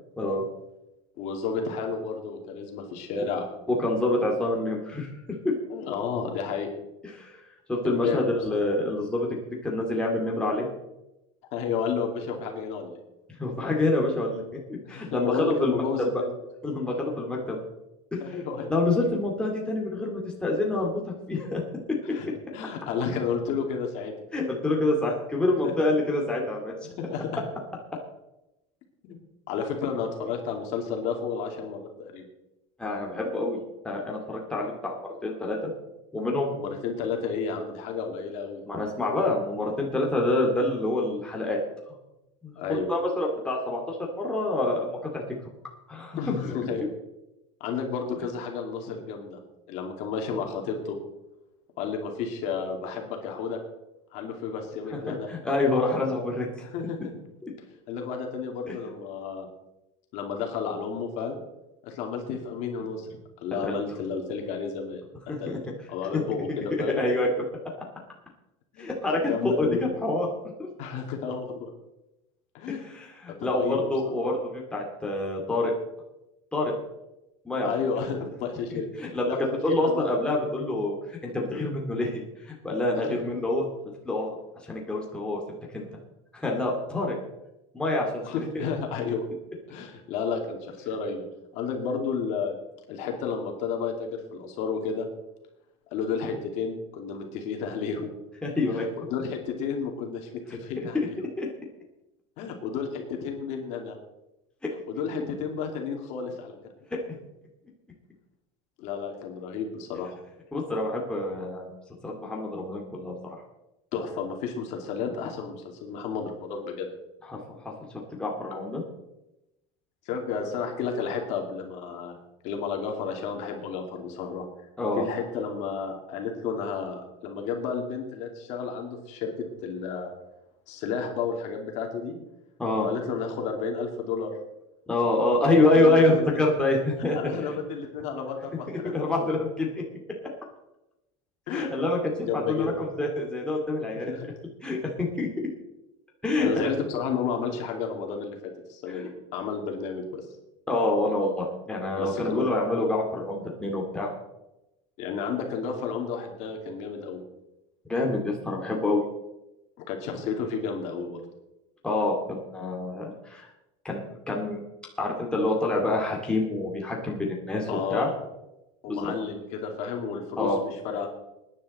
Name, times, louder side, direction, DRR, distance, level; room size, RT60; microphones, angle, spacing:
voice 1, 1.2-3.4 5.7-6.7 7.8-8.3 11.5-13.0 14.8-16.3 18.2-18.7 22.0-22.3 22.5-24.1 25.6-25.7 26.8-27.4 29.0-29.2 29.5-32.2 36.6-38.6 42.6-42.9 46.2-46.9 47.6-49.4 49.7-51.0 51.8-53.6 54.1-55.3 56.6-57.1 57.9-59.5 60.1-61.4 61.8-63.1 63.4-65.0 65.4-65.5 65.9-67.0 68.7-69.8 70.8-71.7 72.5-72.8 73.4-74.2 77.6-78.9 79.3-80.1 83.1-83.2 88.2-89.3 89.7-91.2 91.5-92.6 92.9-95.1 95.9-98.1 98.7-101.1 102.4-104.0 104.9-106.6 108.8-110.2 113.9-116.9 120.1-122.2 122.4-124.5 125.0-129.3 129.6-130.1 130.7-132.2 132.8-134.4 135.4-136.4 137.1-139.3 141.5-141.7 142.2-142.7 144.1-144.3 146.4-148.4 148.7-150.2 152.0-152.4 155.0-157.2 159.9-161.2 167.7-168.1 168.8-171.1, left 6 dB, 50° left, 3 dB, 2.5 m, -32 dB
voice 2, 3.7-5.5 7.2-7.4 7.7-9.3 9.6-10.7 13.4-14.6 14.9-16.2 16.6-17.6 18.1-18.3 18.7-20.9 21.3-21.6 24.3-26.7 32.8-33.6 33.8-35.7 36.1-36.6 38.7-41.6 42.4-45.2 45.9-46.2 46.4-46.5 55.1-56.5 57.4-57.5 58.7-58.8 63.6-63.8 65.3-65.6 66.1-66.2 67.0-67.3 68.8-69.7 70.0-70.3 70.6-70.7 72.7-75.7 76.5-76.7 77.4-77.7 78.7-83.7 84.0-84.4 84.7-85.4 85.7-85.8 86.3-87.2 87.7-88.2 88.5-88.6 98.4-98.9 100.8-101.1 101.4-101.5 105.1-105.2 106.9-107.0 110.5-111.7 112.0-113.1 117.3-117.6 118.1-118.8 124.8-125.0 132.6-132.9 134.9-137.2 138.7-139.7 141.5-144.1 144.6-145.3 146.2-146.7 148.9-149.0 150.7-154.1 157.9-159.0 161.8-163.5 163.8-164.6 165.0-168.1 168.9-169.1 170.4-170.6, left 2 dB, 5° left, -2 dB, 2.3 m, -27 dB
19.5 x 10.0 x 4.2 m, 0.93 s
cardioid pair, 160°, 15 cm